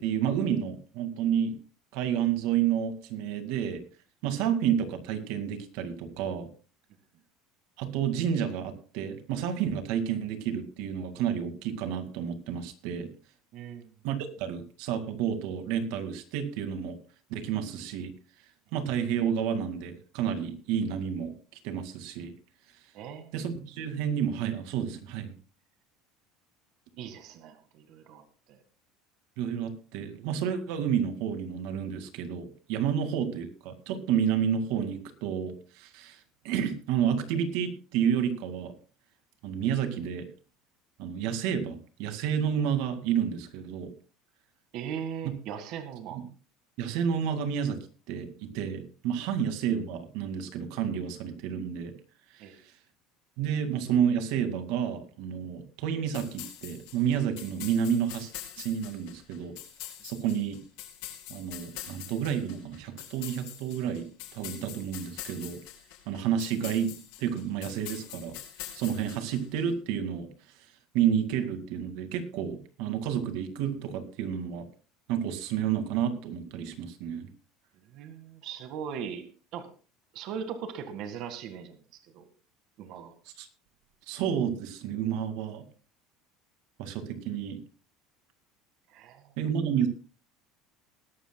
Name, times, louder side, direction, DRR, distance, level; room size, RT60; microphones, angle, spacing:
voice 1, 0.0-1.5 1.9-3.8 4.2-6.5 7.8-13.1 14.0-17.0 17.3-18.1 18.7-21.3 21.6-22.3 23.3-25.3 29.4-38.7 39.4-40.3 41.0-43.9 46.1-46.3 46.8-51.9 52.3-52.5 53.4-59.6 60.0-60.6 61.3-65.6 66.1-68.4 68.7-70.3 70.9-74.7 75.1-77.3 83.4-83.5 84.1-85.6 86.8-87.6 89.4-89.9, right 8 dB, 70° right, 8 dB, 2.1 m, -30 dB
voice 2, 13.5-13.9 22.9-23.3 27.0-28.6 44.7-46.2 52.4-52.6 77.9-79.3 79.5-79.7 80.1-81.8 82.1-82.3 82.8-83.1 88.9-89.2, right 7 dB, 50° right, 8 dB, 1.7 m, -39 dB
sound 1, 56.1-69.6, left 13 dB, 75° left, 3.2 m, -44 dB
20.0 x 12.0 x 2.3 m, 0.37 s
cardioid pair, 155°, 0 cm